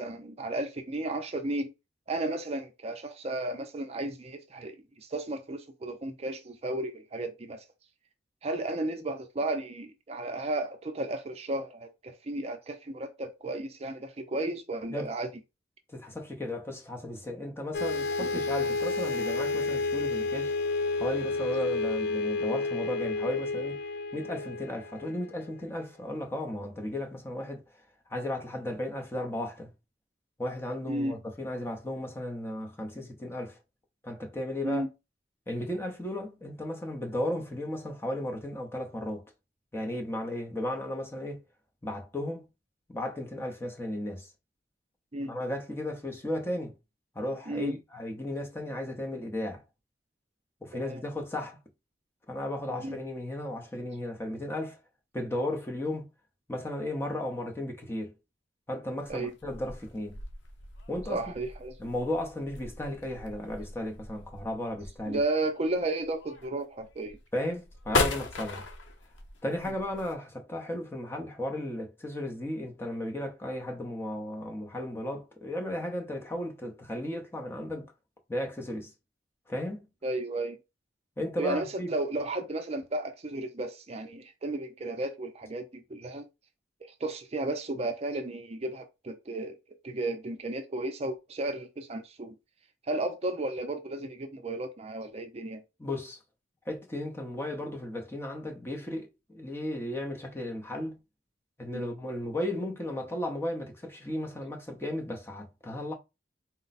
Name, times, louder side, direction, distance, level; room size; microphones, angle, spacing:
voice 1, 0.0-1.7 2.1-7.6 8.4-15.3 18.2-18.4 30.9-31.1 34.6-34.9 45.1-45.3 47.5-47.8 50.7-51.0 52.7-53.0 59.1-59.3 61.1-61.8 65.1-67.2 80.0-80.6 81.4-86.2 86.8-92.3 92.9-95.6 101.7-101.9, right 2 dB, 35° right, 0.5 m, -34 dB
voice 2, 15.9-20.5 21.0-23.8 24.1-27.6 28.1-29.7 30.4-33.6 34.0-34.8 35.5-39.2 39.7-41.4 41.8-42.5 42.9-44.3 45.3-46.7 47.1-49.6 50.6-51.6 52.3-54.8 55.1-56.1 56.5-58.1 58.7-60.2 60.9-61.2 61.8-65.2 67.3-68.7 69.4-77.9 78.3-78.9 79.5-79.9 81.2-81.9 95.8-96.2 96.7-101.0 101.6-105.9, left 1 dB, 15° left, 0.8 m, -35 dB
sound 1, 17.7-25.5, left 3 dB, 60° left, 0.4 m, -30 dB
sound 2, 59.0-70.2, left 3 dB, 90° left, 0.9 m, -37 dB
4.2 x 2.2 x 4.0 m
head